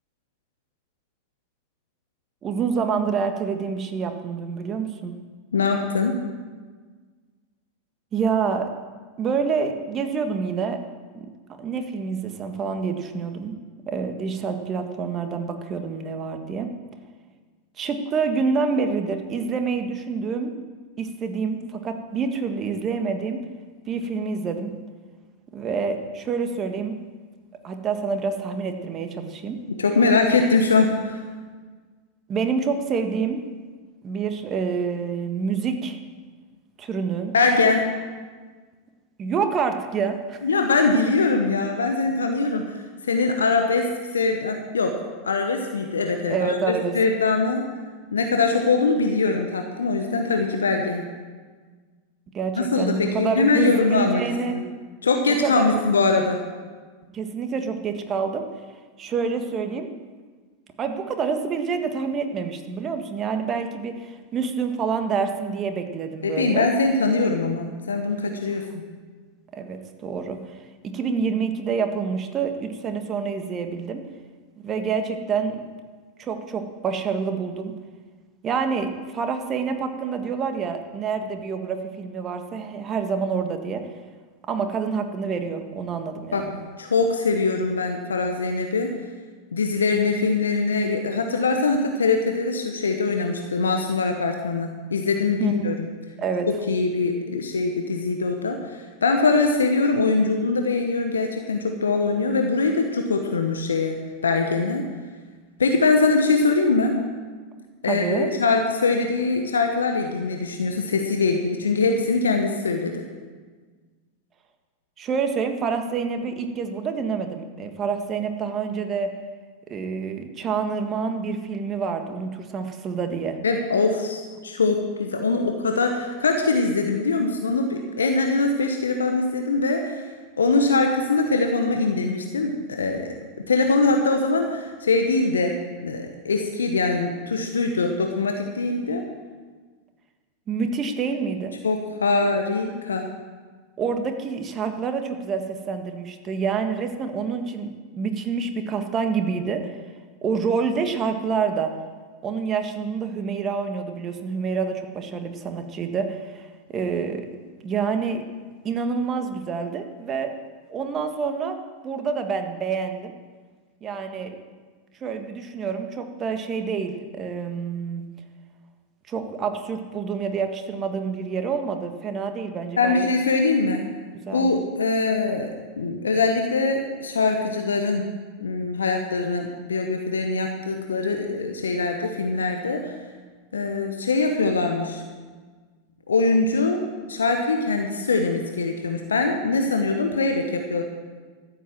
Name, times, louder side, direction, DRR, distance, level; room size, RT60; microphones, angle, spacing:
voice 1, 2.4-5.1 8.1-8.7 9.2-10.8 11.1-11.3 11.6-13.5 13.9-16.7 17.8-20.5 21.0-23.4 23.9-24.7 25.5-26.9 27.6-29.6 32.3-33.4 34.0-36.0 36.8-37.3 39.2-40.5 46.3-47.0 52.3-54.6 55.4-55.8 57.1-58.4 59.0-59.9 60.8-66.7 69.5-74.0 74.6-75.6 76.2-77.7 78.4-83.9 84.5-86.5 95.4-95.7 96.2-96.5 107.8-108.3 115.0-119.1 119.7-123.4 140.5-141.6 143.8-149.8 150.2-151.7 152.2-157.4 157.6-158.2 158.6-160.3 160.7-161.6 161.8-163.1 163.8-164.4 165.0-168.0 169.1-173.1 174.3-174.6, right 5 dB, 30° right, 6 dB, 1.7 m, -27 dB
voice 2, 5.5-6.2 29.7-31.2 37.3-37.9 40.4-45.0 45.2-47.7 48.1-51.1 52.6-54.2 54.5-54.6 55.0-56.4 66.2-68.7 86.3-86.5 86.8-88.9 89.5-95.9 96.5-104.0 104.2-104.8 105.6-106.9 107.8-113.0 123.4-133.1 133.5-139.0 141.6-143.1 172.8-173.8 174.3-178.1 178.4-183.0 183.5-185.0 186.1-186.8 187.1-190.8, left 3 dB, 80° left, 4 dB, 1.1 m, -22 dB
14.0 x 8.0 x 7.6 m, 1.5 s
figure-of-eight pair, 85°, 0 cm